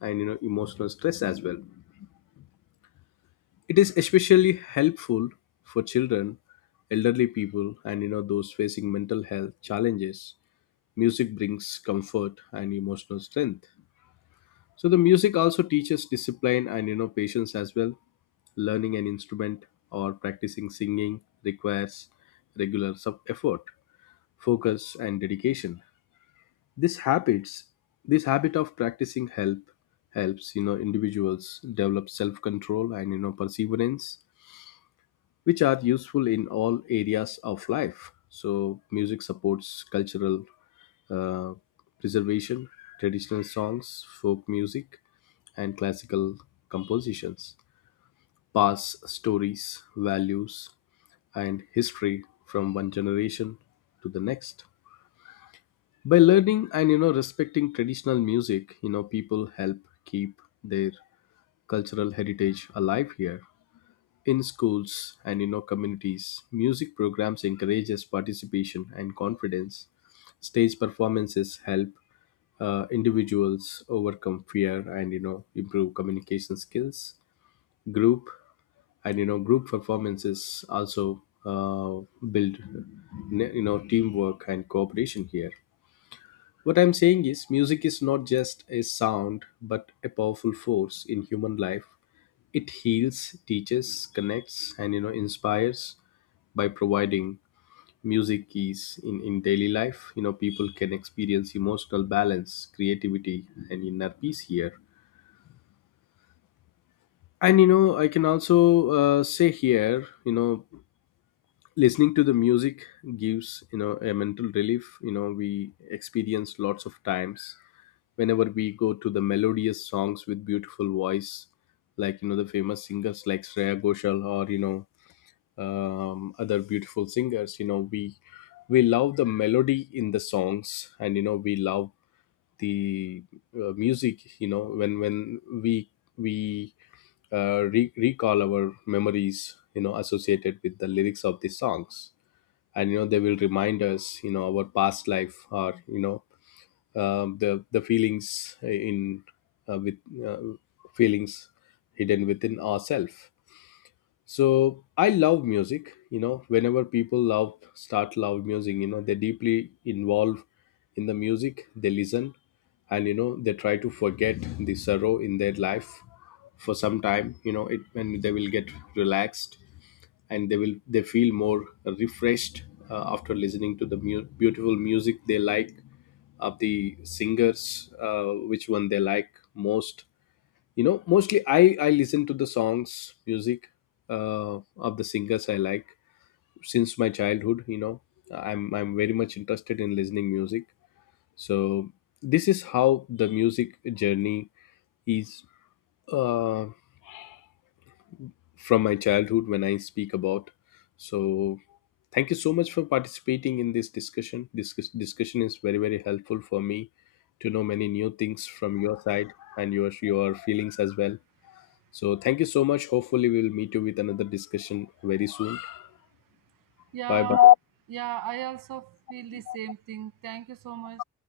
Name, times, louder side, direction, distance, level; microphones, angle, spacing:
voice 1, 0.0-1.7 3.7-5.3 5.7-6.4 6.9-10.3 11.0-13.6 14.8-17.9 18.6-19.6 19.9-21.2 21.4-22.0 22.6-23.6 24.4-25.8 26.8-27.6 28.0-29.6 30.1-34.2 34.5-34.7 35.5-40.5 41.1-41.6 42.0-44.8 45.6-46.4 46.7-47.5 48.5-50.7 51.3-53.6 54.0-54.5 56.0-59.8 60.1-60.3 60.6-61.0 61.7-63.4 64.3-69.8 70.5-71.9 72.6-77.1 77.9-78.4 79.0-81.2 81.4-85.5 86.7-91.8 92.5-95.9 96.6-97.4 98.0-104.8 107.4-110.6 111.8-117.5 118.2-121.4 122.0-124.8 125.6-131.9 132.6-133.3 133.5-135.8 136.2-136.7 137.3-142.1 142.7-146.2 146.9-149.2 149.7-150.6 151.0-151.4 152.0-153.3 154.3-160.4 161.0-162.3 162.9-166.0 166.6-169.5 170.3-175.8 176.4-179.3 179.6-179.9 180.8-183.6 184.1-185.8 186.6-188.0 188.3-190.6 191.4-191.9 192.2-194.5 195.1-195.4 196.1-196.7 197.1-197.4 198.2-198.3 198.6-200.4 201.0-201.6 202.1-206.9 207.4-211.2 211.9-215.9 217.1-217.5 219.5-219.6, left 14 dB, 70° left, 0.5 m, -26 dB
voice 2, 216.9-217.5 217.9-221.0, right 14 dB, 80° right, 0.8 m, -35 dB
wide cardioid pair, 170°, 33 cm